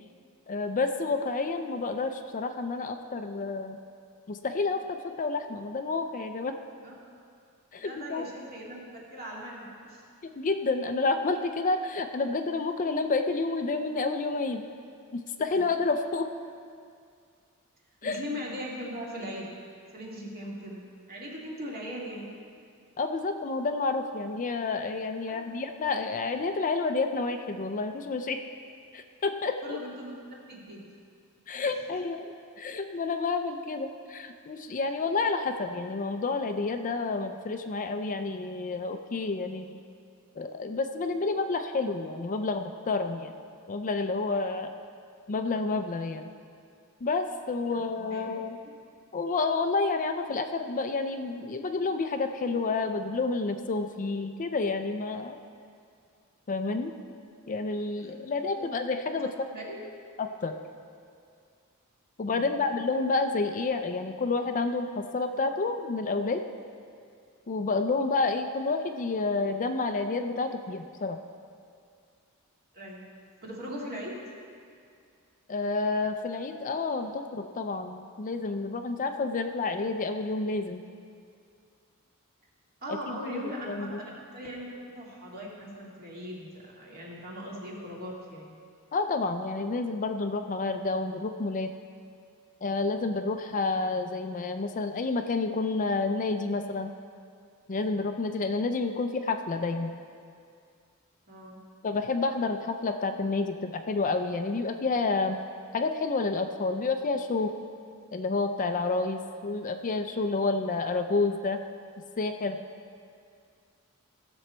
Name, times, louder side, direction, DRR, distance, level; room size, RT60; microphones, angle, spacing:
voice 1, 0.5-3.8 4.3-6.5 7.7-8.2 10.4-14.6 15.1-16.3 18.0-18.2 23.0-28.4 28.9-29.8 31.5-39.8 40.4-43.3 43.7-44.7 45.3-46.3 47.0-48.6 49.1-55.4 56.5-56.9 57.5-59.3 60.2-60.6 62.2-66.4 67.5-71.2 75.5-80.8 82.9-84.0 88.9-91.7 92.6-96.9 97.7-100.0 101.8-105.4 105.7-107.5 108.1-111.6 112.2-112.6, left 3 dB, 35° left, 6 dB, 0.5 m, -29 dB
voice 2, 7.8-10.0 18.0-19.5 19.9-20.8 21.1-22.3 25.3-25.5 29.6-30.8 47.7-48.3 58.6-58.7 59.2-59.8 62.3-62.6 72.7-73.0 73.4-74.1 82.8-88.5 101.3-101.6, equal, 45° right, -4 dB, 2.4 m, -39 dB
16.0 x 7.1 x 4.4 m, 2.3 s
head